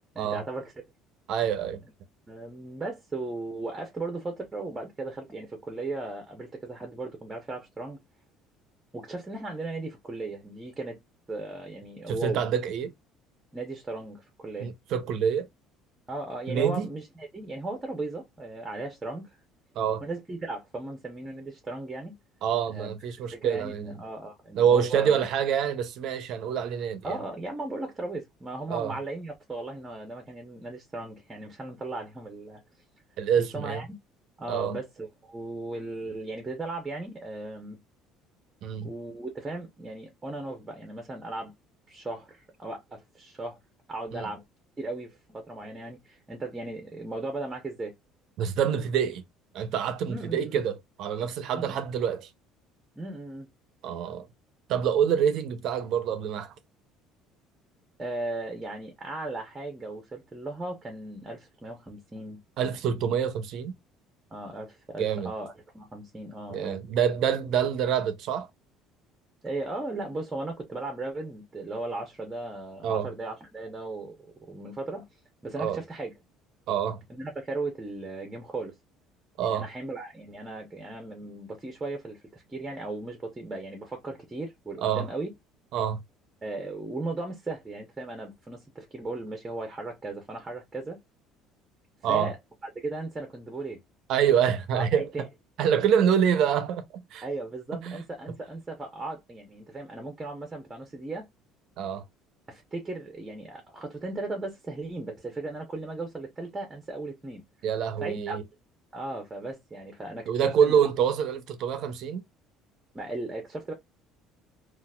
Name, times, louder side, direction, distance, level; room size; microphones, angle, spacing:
voice 1, 0.1-0.7 2.3-8.0 8.9-11.0 11.3-12.4 13.5-14.7 16.1-19.4 20.0-22.1 22.7-22.9 23.3-25.2 27.0-32.6 33.4-33.9 34.4-37.8 38.8-41.5 41.9-43.6 43.9-44.4 44.8-47.9 50.1-50.6 51.5-51.9 53.0-53.5 58.0-62.4 64.3-66.8 69.4-74.2 74.5-75.0 75.4-76.1 77.1-78.7 79.4-85.3 86.4-91.0 92.1-92.4 92.7-93.8 94.7-95.2 97.2-101.3 102.5-107.4 108.0-108.4 108.9-110.8 112.9-113.7, right 2 dB, 15° right, 0.7 m, -36 dB
voice 2, 1.3-1.8 12.1-12.9 14.6-15.5 16.5-16.9 19.7-20.0 22.4-24.0 24.5-27.2 28.7-29.0 33.2-33.8 34.5-34.8 38.6-38.9 44.1-44.3 48.4-49.2 49.5-52.3 53.8-54.3 54.7-56.5 62.6-63.7 65.0-65.3 66.5-68.5 72.8-73.1 75.6-75.8 76.7-77.0 79.4-79.7 84.8-85.1 85.7-86.0 92.0-92.3 94.1-95.3 95.6-97.2 97.8-98.0 101.8-102.0 107.6-108.4 110.3-112.2, right 8 dB, 55° right, 0.6 m, -26 dB
3.9 x 2.5 x 2.3 m
cardioid pair, 145°, 0 cm